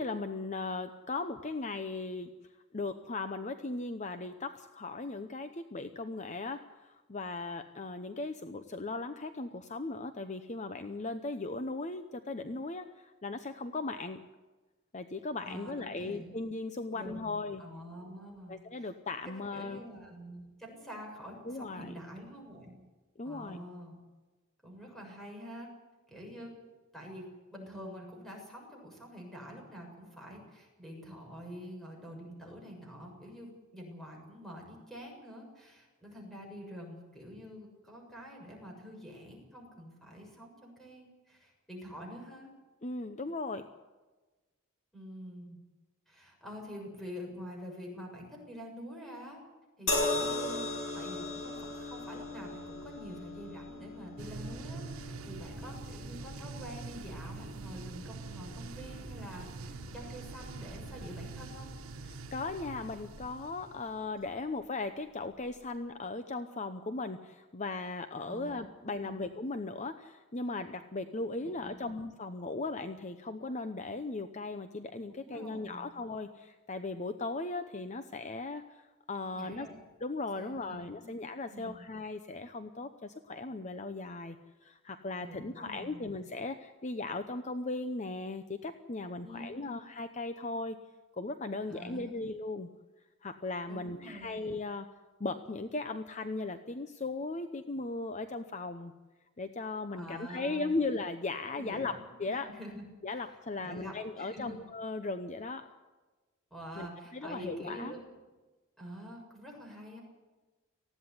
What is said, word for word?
là mình, ờ, có một cái ngày được hòa mình với thiên nhiên và detox khỏi những cái thiết bị công nghệ á, và, ờ, những cái sự một sự lo lắng khác trong cuộc sống nữa. Tại vì khi mà bạn lên tới giữa núi, cho tới đỉnh núi á, là nó sẽ không có mạng, là chỉ có bạn với À, ô kê. lại thiên nhiên xung quanh Ừm, thôi. ờ, Bạn sẽ được cái tạm, kiểu ờ như là tránh xa khỏi cuộc Đúng sống hiện rồi. đại, đúng hông bạn? Đúng Ờ, rồi. cũng rất là hay ha, kiểu như, tại vì bình thường mình cũng đã sống trong cuộc sống hiện đại, lúc nào cũng phải điện thoại rồi đồ điện tử này nọ, kiểu như, nhìn hoài cũng mệt với chán nữa, nên thành ra đi rừng, kiểu như, có cái để mà thư giãn, không cần phải sống trong cái điện thoại nữa ha. Ừm, đúng rồi. Ừm. Ờ, thì việc ngoài về việc mà bạn thích đi leo núi ra á, thì, kiểu như, tại vì cũng không phải không phải lúc nào bạn cũng có nhiều thời gian rảnh để mà đi leo núi á, thì bạn có, kiểu như, có thói quen đi dạo hoặc ngồi rừng công ngồi công viên hay là chăm cây xanh để xoa dịu bản thân hông? Có nha, mình có, ờ, để một vài cái chậu cây xanh ở trong phòng của mình và Ờ, ở, ơ, bàn làm việc của mình nữa. Nhưng mà đặc biệt lưu ý là ở Ừm. trong phòng ngủ á bạn, thì không có nên để nhiều cây mà chỉ để những cái Đúng cây nho rồi. nhỏ thôi. Tại vì buổi tối á thì nó sẽ, ờ, Nhả nó ra đúng rồi, đúng rồi, nó sẽ nhả ra ừm. CO2 sẽ không tốt cho sức khỏe mình về lâu dài. Hoặc là thỉnh Đúng thoảng thì rồi. mình sẽ đi dạo trong công viên nè, chỉ cách nhà mình khoảng, ơ, Ừm. hai cây thôi, cũng rất là đơn giản để À. đi luôn. Hoặc là mình Đúng rồi. hay, ơ, bật những cái âm thanh như là tiếng suối, tiếng mưa ở trong phòng để cho mình cảm thấy À, giống như là giả thư giả lập giãn. vậy á, giả lập th là Giả mình lập. đang ở trong, ơ, rừng vậy đó. Mình Wow! cảm thấy rất Tại là vì, hiệu kiểu như, quả. lúc ờ, cũng rất là hay á.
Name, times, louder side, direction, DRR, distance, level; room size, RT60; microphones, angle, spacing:
voice 1, 0.0-2.3 2.7-14.2 14.9-17.6 18.5-19.8 21.5-22.0 23.2-23.6 42.8-43.6 62.1-79.7 80.0-84.4 84.6-90.8 91.1-92.7 93.2-94.9 95.2-98.9 99.4-102.5 103.0-105.7 106.8-106.9 107.1-107.9, left 3 dB, 35° left, 9 dB, 0.8 m, -37 dB
voice 2, 15.4-16.3 16.9-18.9 19.2-22.8 23.2-23.9 24.6-25.7 26.1-26.6 26.9-42.5 44.9-45.6 46.1-49.4 49.8-61.8 68.3-68.5 68.8-69.2 71.4-72.0 75.2-75.9 79.3-79.8 80.3-81.2 81.5-81.9 85.2-86.1 89.2-89.8 91.7-92.3 93.7-94.4 99.9-100.8 101.5-102.9 103.6-104.6 106.5-108.1 108.8-110.0, equal, ahead, 0 dB, 7.1 m, -47 dB
sound 1, 49.9-63.2 64.1-64.3, left 2 dB, 65° left, 7.0 m, -39 dB
sound 2, 54.2-64.0, right 3 dB, 90° right, 1.3 m, -44 dB
19.5 x 15.5 x 9.7 m, 1.2 s
head